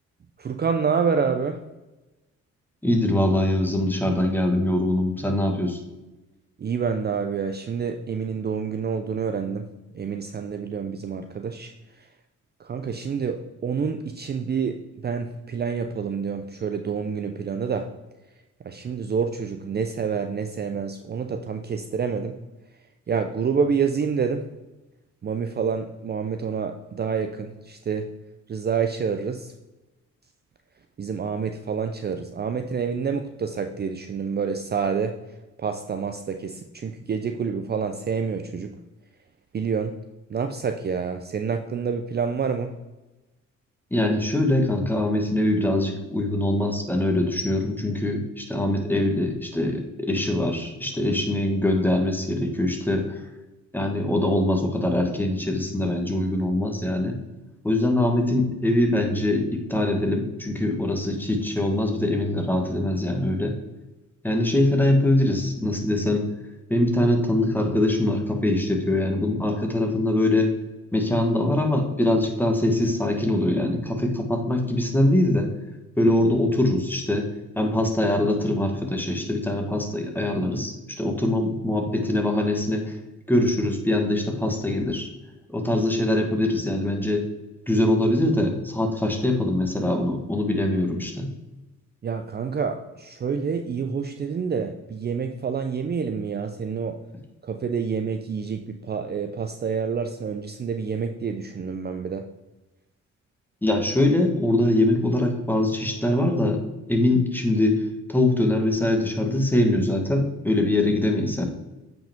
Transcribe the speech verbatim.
Furkan ne haber abi? İyidir vallahi Yağız'ım, dışarıdan geldim, yorgunum. Sen ne yapıyorsun? İyi ben de abi ya. Şimdi Emin'in doğum günü olduğunu öğrendim. Emin sen de biliyorsun bizim arkadaş. Kanka şimdi onun için bir ben plan yapalım diyorum. Şöyle doğum günü planı da. Ya şimdi zor çocuk. Ne sever ne sevmez. Onu da tam kestiremedim. Ya gruba bir yazayım dedim. Mami falan Muhammed ona daha yakın. İşte Rıza'yı çağırırız. Bizim Ahmet'i falan çağırırız. Ahmet'in evinde mi kutlasak diye düşündüm böyle sade pasta masta kesip. Çünkü gece kulübü falan sevmiyor çocuk. Biliyorsun. Ne yapsak ya? Senin aklında bir plan var mı? Yani şöyle kanka, Ahmet'in evi birazcık uygun olmaz. Ben öyle düşünüyorum. Çünkü işte Ahmet evli, işte eşi var. İşte eşinin göndermesi gerekiyor. İşte yani o da olmaz, o kadar erkeğin içerisinde bence uygun olmaz yani. O yüzden Ahmet'in evi bence iptal edelim. Çünkü orası hiç şey olmaz. Bir de Emin de rahat edemez yani öyle. Yani şey falan yapabiliriz. Nasıl desem, benim bir tane tanıdık arkadaşım var, kafe işletiyor. Yani bunun arka tarafında böyle mekanı da var ama birazcık daha sessiz sakin oluyor yani. Kafe kapatmak gibisinden değil de böyle orada otururuz işte. Ben pasta ayarlatırım arkadaşa, işte bir tane pasta ayarlarız. İşte oturma muhabbetine, bahanesine görüşürüz. Bir anda işte pasta gelir. O tarzda şeyler yapabiliriz yani, bence güzel olabilir de saat kaçta yapalım mesela bunu? Onu bilemiyorum işte. Ya kanka şöyle iyi hoş dedin de bir yemek falan yemeyelim mi ya? Senin o kafede yemek yiyecek bir pa- e, pasta ayarlarsın. Öncesinde bir yemek diye düşündüm ben bir de. Ya şöyle, orada yemek olarak bazı çeşitler var da Emin şimdi tavuk döner vesaire dışarıda sevmiyor zaten. Öyle bir yere gidemeyiz sen.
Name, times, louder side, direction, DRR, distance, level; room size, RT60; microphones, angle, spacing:
voice 1, 0.4-1.6 6.6-9.7 9.9-11.7 12.0-12.1 12.6-17.9 18.6-22.4 23.1-24.4 25.2-28.1 28.5-29.5 31.0-35.2 35.6-38.7 39.5-39.9 40.3-42.7 92.0-97.0 97.4-102.3, right 6 dB, 35° right, 7 dB, 0.6 m, -28 dB
voice 2, 2.8-5.8 43.9-53.2 53.7-57.2 57.6-63.5 64.2-66.3 66.7-70.5 70.9-75.5 76.0-77.3 77.5-83.0 83.3-85.1 85.5-87.3 87.7-91.3 103.6-106.6 106.9-111.4, left 1 dB, 5° left, 3 dB, 1.5 m, -23 dB
8.7 x 5.2 x 3.6 m, 1.1 s
cardioid pair, 90°, 30 cm